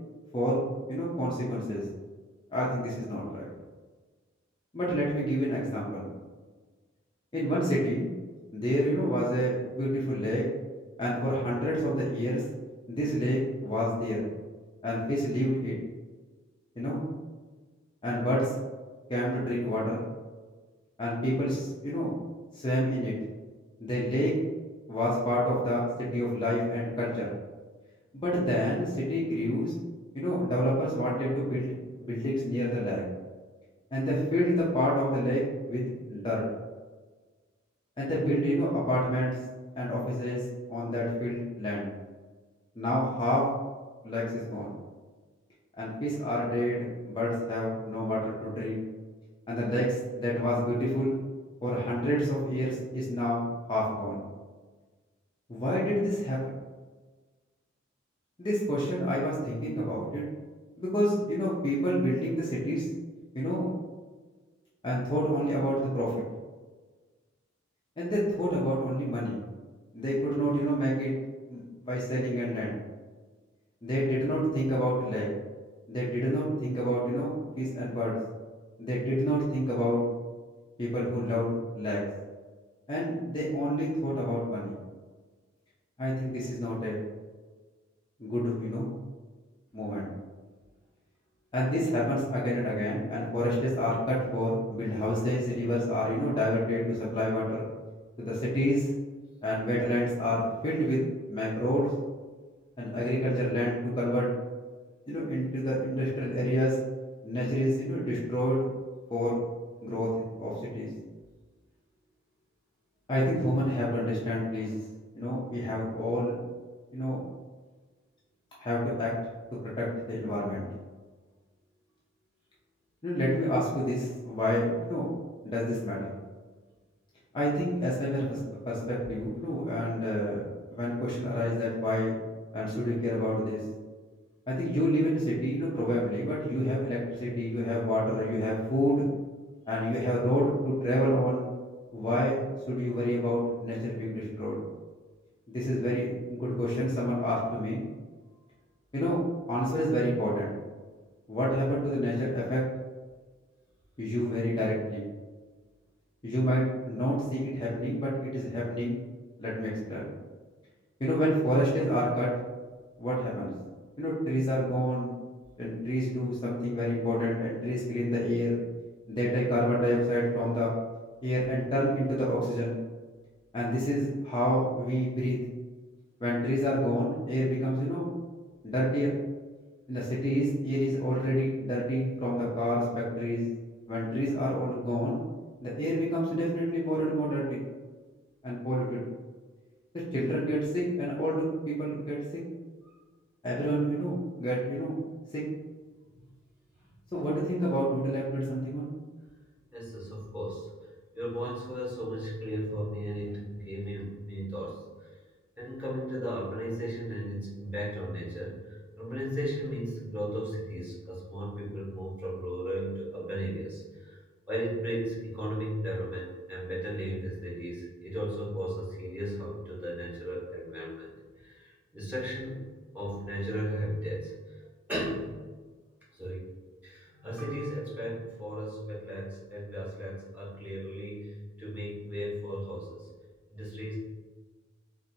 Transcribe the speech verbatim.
for you know consequences. I think this is not right. But let me give you an example. In one city, there you know was a beautiful lake, and for hundreds of the years, this lake was there, and fish lived it. You know, and birds came to drink water, and people s- you know swam in it. The lake was part of the city of life and culture. But then city grew. You know, developers wanted to build buildings near the lake, and they filled the part of the lake with dirt, and they built you know apartments and offices on that filled land. Now half lakes is gone, and fish are dead, birds have no water to drink, and the lakes that was beautiful for hundreds of years is now half gone. Why did this happen? This question I was thinking about it, because you know people building the cities, you know, and thought only about the profit, and they thought about only money. They could not you know make it by selling and land. They did not think about lake. They did not think about you know fish and birds. They did not think about people who loved lakes, and they only thought about money. I think this is not a good you know movement. And this happens again and again, and forests are cut for build houses, rivers are you know diverted to supply water to the cities, and wetlands are filled with mangroves and agriculture land to convert you know into the industrial areas. Nature is you know destroyed for growth of cities. I think human have to understand, please. You know, we have all you know have to act to protect the environment. You know, let me ask you this: why you know does this matter? I think as a pers- perspective, you know, and uh, when question arises that why and should you care about this? I think you live in a city, you know, probably, but you have electricity, you have water, you have food, and you have road to travel on. Why should you worry about nature being destroyed? This is very good question someone asked to me. You know, answer is very important. What happened to the nature affect you very directly. You might not see it happening, but it is happening. Let me explain. You know, when forests are cut, what happens? You know, trees are gone, and trees do something very important, and trees clean the air. They take carbon dioxide from the air and turn into the oxygen. And this is how we breathe. When trees are gone, air becomes, you know, dirtier. In the cities, air is already dirty from the cars, factories. When trees are all gone, the air becomes definitely more and more dirty and polluted. The children get sick and old people get sick. Everyone, you know, get, you know, sick. So what do you think about? Would you like to add something on? Yes, yes, of course. Your points were so much clear for me and it gave me many thoughts. And coming to the urbanization and its impact on nature, urbanization means the growth of cities as more people move from rural to urban areas. While it brings economic development and better living facilities, it also causes serious harm to the natural environment. Destruction of natural habitats. Sorry. As cities expand, forests, wetlands, and grasslands are clearly to make way for houses, industries,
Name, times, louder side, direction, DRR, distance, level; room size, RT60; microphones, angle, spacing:
voice 1, 0.9-1.8 2.5-3.5 4.7-6.1 7.3-8.1 8.5-10.4 11.0-12.4 12.9-14.2 14.8-15.7 16.8-17.0 18.0-18.5 19.1-20.0 21.0-22.1 22.5-23.1 23.8-24.3 24.9-27.3 28.1-29.7 30.1-33.0 33.9-36.4 38.0-39.4 39.8-40.4 40.7-41.9 42.8-43.5 44.0-44.7 45.8-48.8 49.5-51.1 51.6-53.4 53.7-54.2 55.5-56.4 58.4-60.2 60.8-62.9 63.3-63.7 64.8-66.1 68.0-69.4 69.9-71.1 71.5-72.7 73.8-75.3 75.9-78.2 78.8-80.0 80.8-82.0 82.9-84.7 86.0-87.0 88.2-88.9 89.7-90.1 91.5-97.6 98.2-98.9 99.4-101.9 102.8-104.3 105.1-106.8 107.2-108.7 109.1-109.4 109.8-110.9 113.1-114.7 115.1-116.4 116.9-117.2 118.6-119.1 119.6-120.7 123.0-125.1 125.4-126.2 127.3-128.4 128.7-132.1 132.5-133.6 134.5-139.0 139.7-141.5 141.9-142.4 142.7-144.6 145.5-147.8 148.9-149.2 149.5-150.5 151.3-152.6 154.0-155.1 156.2-159.0 159.4-160.1 161.0-162.3 163.0-163.5 164.0-165.1 165.6-168.6 169.1-170.7 171.2-172.7 173.5-175.4 176.2-178.1 178.6-179.2 179.9-183.4 183.9-185.2 185.6-187.6 188.4-189.0 190.1-192.2 193.4-195.0 195.3-195.4 197.1-198.9, equal, 25° left, -7 dB, 0.6 m, -29 dB
voice 2, 199.7-200.7 201.1-205.1 205.6-214.2 214.5-221.1 221.4-222.6 222.9-224.6 224.9-225.5 226.1-226.5 226.8-233.1 233.5-233.9, equal, 10° right, -8 dB, 1.1 m, -36 dB
4.1 x 2.5 x 2.6 m, 1.3 s
head